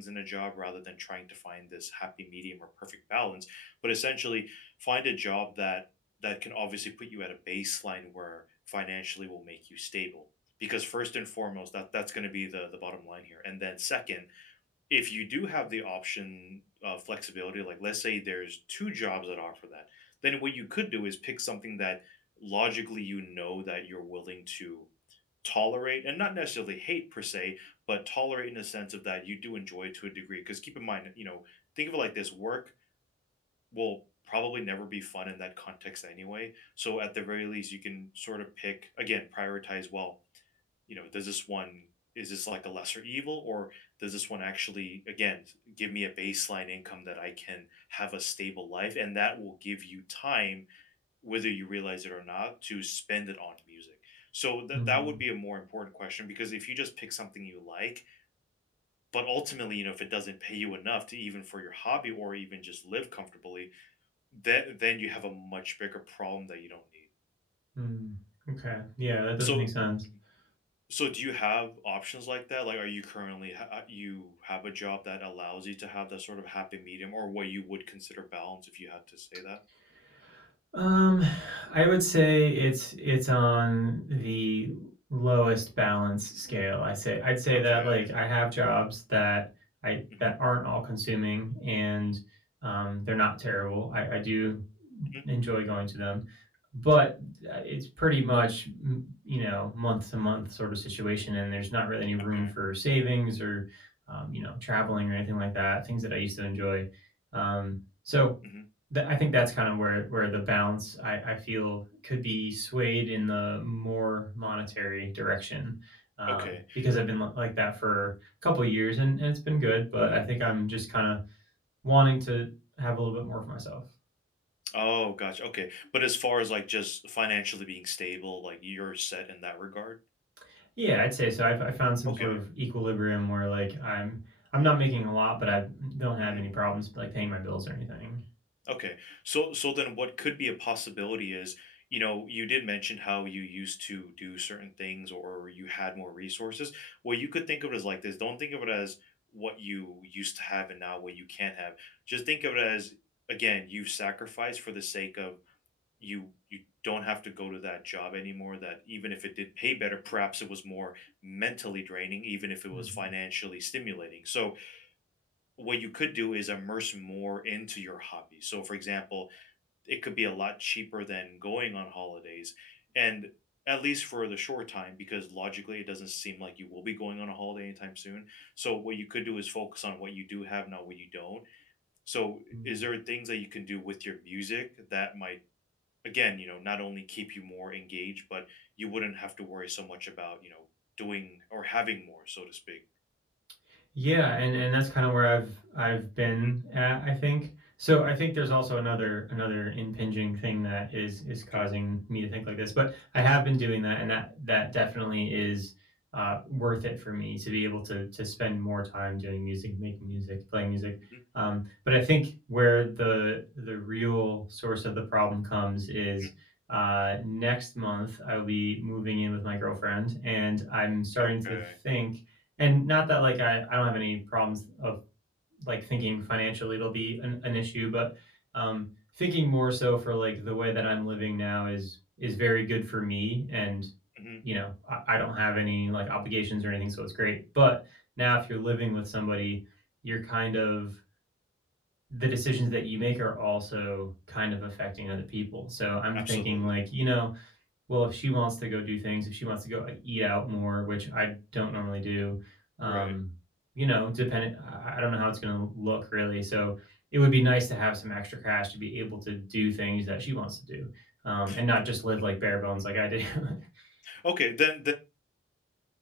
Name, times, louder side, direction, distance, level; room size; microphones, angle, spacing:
voice 1, 0.0-5.8 6.2-8.4 8.7-10.2 10.6-14.5 14.9-24.8 25.4-32.6 33.7-34.0 34.3-40.1 40.9-41.9 42.2-45.4 45.8-50.8 51.2-58.2 59.1-63.9 64.3-67.1 69.4-69.7 70.9-79.6 87.5-88.1 90.2-90.3 95.1-95.2 102.3-102.5 116.3-116.9 120.0-120.3 124.7-130.0 132.1-132.4 136.2-136.4 138.7-153.0 153.3-155.4 156.0-164.9 165.6-169.5 169.9-173.3 173.7-181.6 182.1-184.7 184.9-185.4 186.0-190.6 191.0-192.8 196.4-196.5 201.5-201.7 211.1-211.2 216.1-216.3 221.2-221.7 226.0-226.1 234.2-234.4 245.9-246.7 252.9-253.1 261.5-261.6 264.0-264.9, left 5 dB, 45° left, 0.4 m, -35 dB
voice 2, 67.7-68.1 68.5-70.0 80.2-80.4 80.7-89.4 89.8-92.2 92.6-96.4 96.7-99.0 99.2-106.8 107.3-107.7 108.0-108.3 108.9-115.7 116.2-116.5 116.8-118.1 118.4-121.2 121.8-122.5 122.8-123.8 130.8-134.2 134.5-138.2 162.7-163.0 182.5-182.8 193.9-197.5 197.8-205.7 206.1-210.9 211.3-211.6 211.9-216.3 216.7-221.6 221.8-222.1 222.6-224.9 225.6-228.1 228.5-228.8 229.2-233.9 234.4-237.8 238.2-239.5 240.0-240.9 242.1-247.5 247.9-252.3 252.8-253.2 253.7-256.7 257.1-260.9 261.2-263.5, equal, 60° right, 1.5 m, -29 dB
2.6 x 2.5 x 2.5 m
head